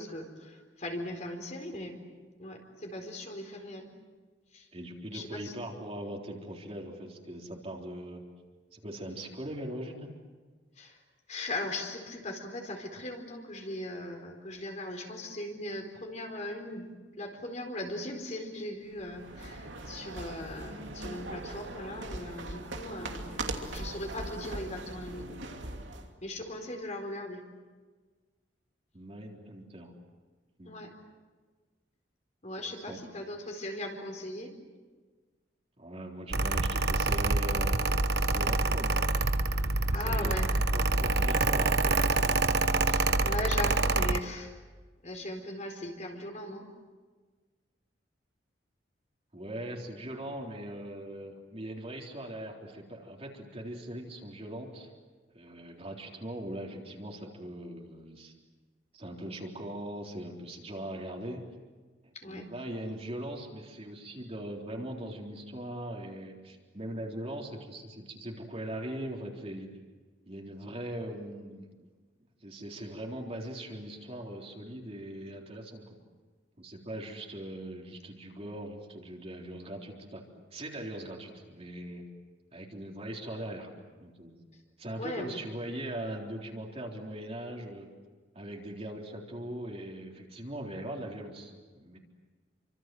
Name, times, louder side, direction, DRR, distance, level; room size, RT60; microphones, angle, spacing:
voice 1, 0.0-2.0 2.4-3.9 4.5-4.7 5.1-5.5 10.8-11.0 11.3-16.9 17.2-23.3 23.7-25.5 26.2-27.4 30.6-30.9 32.4-34.5 39.9-40.5 42.8-44.5 45.0-46.7 62.1-62.5 85.0-85.4, left 1 dB, 40° left, 3 dB, 4.4 m, -39 dB
voice 2, 4.7-8.2 8.7-10.1 28.9-30.0 30.6-30.7 32.6-33.0 35.8-37.8 38.3-38.9 39.8-40.4 40.7-42.2 49.3-54.9 55.3-58.3 58.9-61.4 62.0-69.7 70.3-71.7 72.4-75.8 76.6-80.2 80.5-82.0 82.5-83.7 84.0-84.4 84.8-87.9 88.4-92.0, right 1 dB, 35° right, 0 dB, 3.8 m, -40 dB
sound 1, 18.9-26.1, right 2 dB, 75° right, 2.8 m, -40 dB
Mechanical fan, 36.3-44.2, right 3 dB, 60° right, 1.1 m, -26 dB
29.0 x 25.5 x 7.8 m, 1.4 s
head